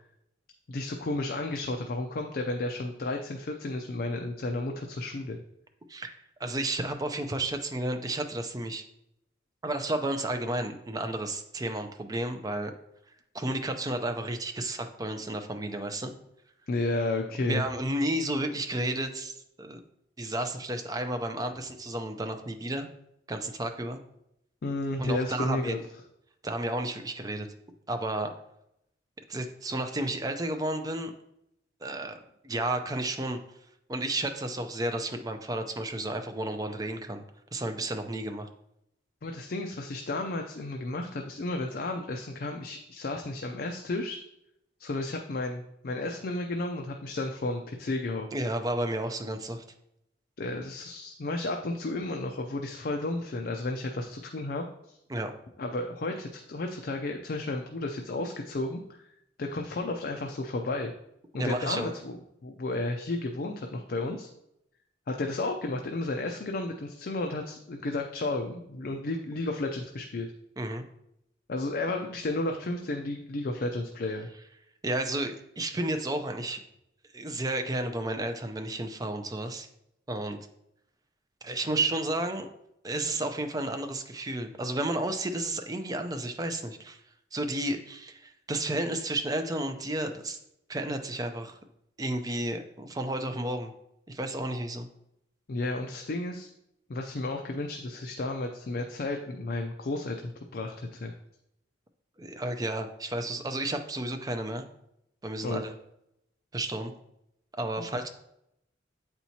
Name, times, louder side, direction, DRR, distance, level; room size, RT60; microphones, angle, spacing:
voice 1, 0.7-5.4 16.7-17.6 24.6-25.8 39.2-44.2 44.8-48.3 50.4-55.0 55.6-59.1 59.4-60.9 61.3-62.2 62.4-64.3 65.1-70.3 71.5-74.3 95.5-96.5 96.9-101.1 105.4-105.6 107.8-108.0, left 2 dB, 50° left, 4 dB, 0.4 m, -32 dB
voice 2, 6.4-8.8 9.6-12.7 13.3-16.1 17.4-19.8 20.2-22.9 23.3-24.0 25.0-25.8 26.4-27.5 27.9-28.3 29.3-31.1 31.8-33.4 33.9-37.2 37.5-38.5 48.3-49.6 55.1-55.3 61.4-61.9 70.6-70.8 74.8-76.6 77.1-79.7 80.1-80.4 81.4-82.5 82.8-87.0 87.3-90.4 90.7-91.5 92.0-93.7 94.1-94.9 102.2-104.6 105.2-105.7 106.5-106.9 107.6-108.1, right 1 dB, 20° right, 7 dB, 0.5 m, -32 dB
8.0 x 4.4 x 2.8 m, 0.80 s
head